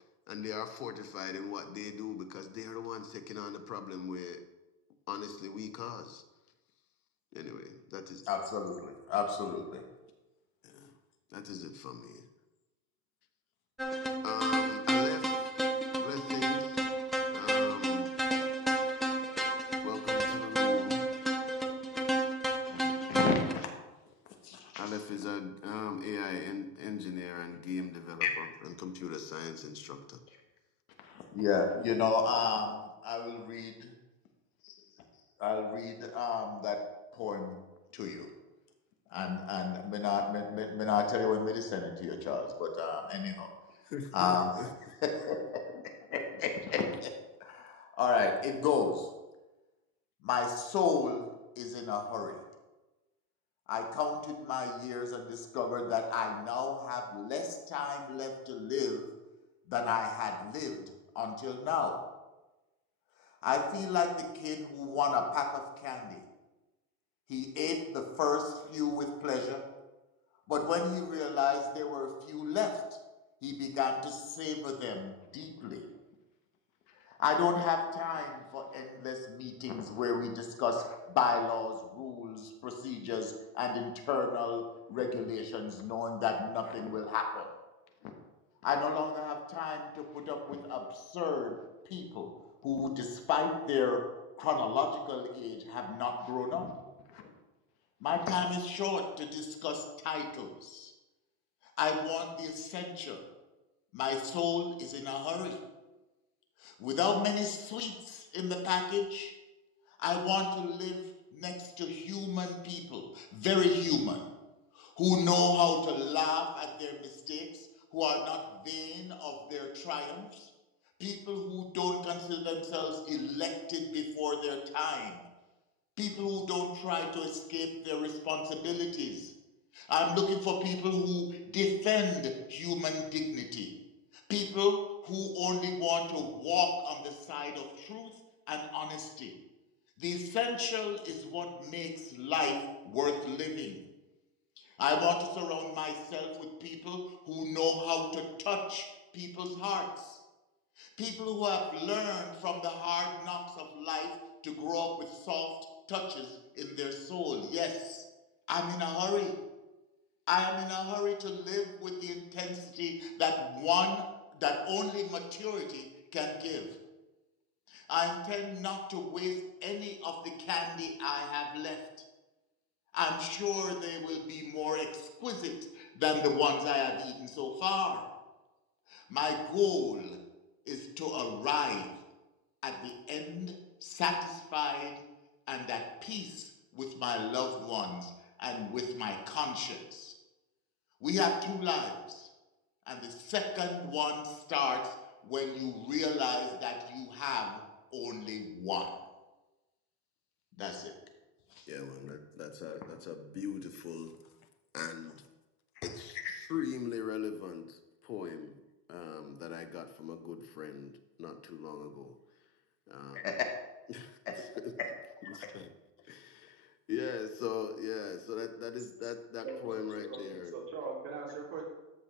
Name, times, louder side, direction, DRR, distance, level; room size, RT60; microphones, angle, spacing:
voice 1, 0.3-4.4 5.1-6.2 7.3-8.2 10.6-11.0 11.3-12.3 14.2-15.6 16.0-16.9 17.3-18.1 19.8-21.0 24.8-30.2 34.6-35.0 43.9-44.7 201.7-204.2 204.7-205.2 205.8-208.6 208.9-210.9 211.2-212.1 212.9-213.3 213.9-214.7 215.2-215.7 216.1-220.6, left 8 dB, 85° left, 10 dB, 1.0 m, -40 dB
voice 2, 8.3-9.8 22.7-22.8 23.1-23.7 24.4-24.8 28.2-28.3 31.0-33.9 35.4-36.8 37.1-37.6 37.9-38.3 39.1-43.5 44.1-44.7 45.0-45.8 46.1-47.1 47.4-49.1 50.2-51.2 51.6-52.4 53.7-59.0 59.7-60.8 61.1-61.9 63.4-66.2 67.3-69.6 70.5-72.7 73.4-75.8 77.2-84.6 84.9-87.5 88.0-88.1 88.6-91.6 91.9-92.3 92.6-94.0 94.4-96.7 97.1-97.3 98.0-100.9 101.8-103.2 103.9-105.6 106.6-109.3 110.0-111.0 111.3-114.2 114.7-117.7 117.9-120.5 121.0-125.2 126.0-129.3 129.7-133.7 134.3-134.8 135.0-138.1 138.5-139.3 140.0-142.6 142.8-143.8 144.8-147.0 147.3-148.8 149.1-150.2 150.8-154.1 154.4-155.5 155.9-158.0 158.5-159.3 160.3-164.0 164.3-165.9 166.1-166.7 167.7-171.8 172.9-178.0 178.9-180.2 180.7-181.9 182.6-183.5 183.8-184.9 185.5-188.1 188.4-190.1 191.0-192.3 192.9-194.9 195.2-197.6 197.9-198.9 200.6-200.9 201.6-201.7 206.2-206.3 213.2-213.4 215.2-215.5, left 6 dB, 55° left, 4 dB, 1.5 m, -33 dB
sound 1, 13.8-23.5, right 1 dB, ahead, 0.5 m, -32 dB
voice 3, 219.4-220.2 220.5-221.6, right 5 dB, 50° right, -3 dB, 3.1 m, -41 dB
13.0 x 5.7 x 3.3 m, 1.1 s
supercardioid pair, 145°, 43 cm